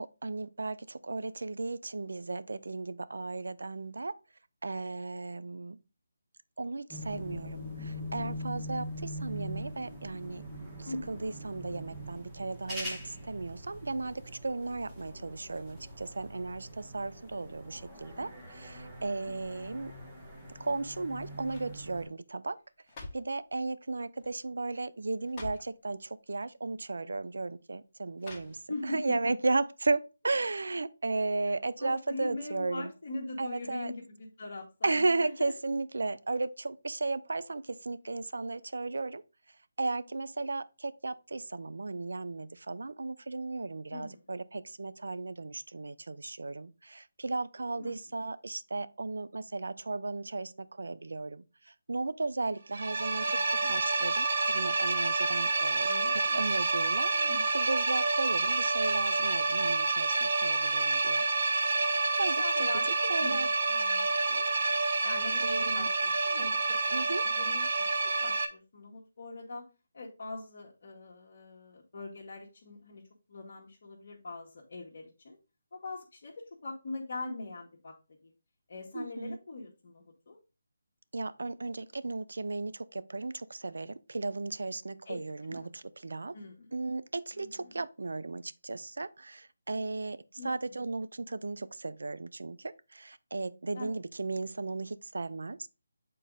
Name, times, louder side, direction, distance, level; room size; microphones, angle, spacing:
voice 1, 0.0-4.1 4.6-5.8 6.6-10.5 10.8-19.9 20.6-22.6 23.1-32.9 33.4-33.9 34.8-39.2 39.8-55.9 56.3-61.2 62.2-62.4 62.8-63.5 65.4-65.9 66.9-67.3 78.9-79.4 81.1-86.3 86.7-90.2 90.4-95.7, right 3 dB, 80° right, 0.5 m, -35 dB
sound 1, 6.9-22.1, equal, 10° right, 1.4 m, -43 dB
voice 2, 10.8-11.3 18.8-19.3 28.7-29.0 31.4-31.5 31.8-35.3 43.9-44.2 47.8-48.0 53.2-53.7 55.9-56.5 57.0-57.4 62.4-64.5 65.0-65.4 65.7-67.6 68.0-69.6 69.9-73.0 73.3-75.4 75.7-77.9 78.2-78.3 78.7-80.4 85.1-85.7 86.3-86.7 87.3-87.5 90.4-90.8 93.7-94.0, left 2 dB, 50° left, 1.3 m, -42 dB
sound 2, 20.7-21.0 21.4-21.8 22.6-23.4 24.2-24.5 24.7-24.8 25.2-25.8 26.7-26.8 28.2-28.9 29.3-29.4, left 2 dB, 25° left, 1.4 m, -47 dB
sound 3, 52.7-68.5, right 3 dB, 60° right, 1.0 m, -28 dB
7.5 x 4.0 x 3.7 m
figure-of-eight pair, 165°, 0 cm